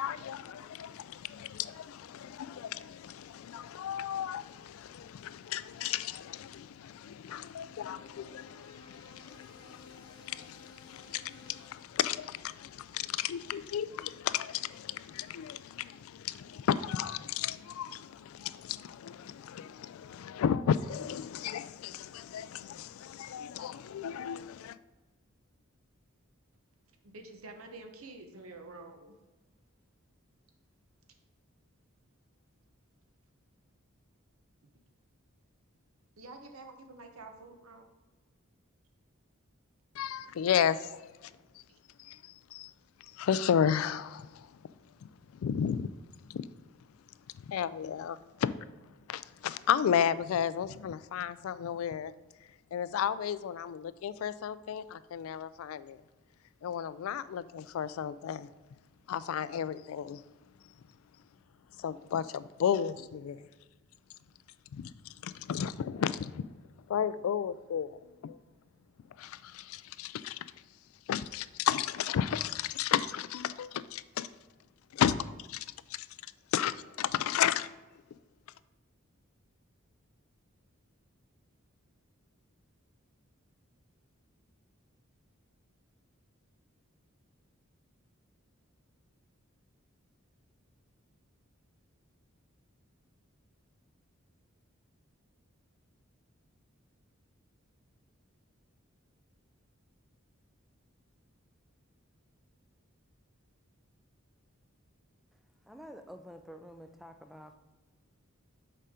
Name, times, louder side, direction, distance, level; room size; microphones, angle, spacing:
voice 1, 0.0-24.8 40.0-41.3 42.0-42.7 43.0-44.5 45.3-45.9 46.3-46.5 47.5-48.5 49.1-52.1 52.7-56.0 56.6-58.5 59.1-60.2 61.8-63.5 64.7-64.9 65.2-66.4 66.9-68.4 69.2-70.5 71.1-74.3 74.9-76.1 76.5-77.7, left 8 dB, 80° left, 0.3 m, -33 dB
sound 1, 7.2-11.7, left 3 dB, 20° left, 0.8 m, -57 dB
voice 2, 27.0-29.2 36.2-37.9 41.7-41.8, right 2 dB, 90° right, 0.9 m, -48 dB
voice 3, 105.7-107.6, equal, ahead, 0.3 m, -49 dB
6.7 x 5.0 x 3.7 m
head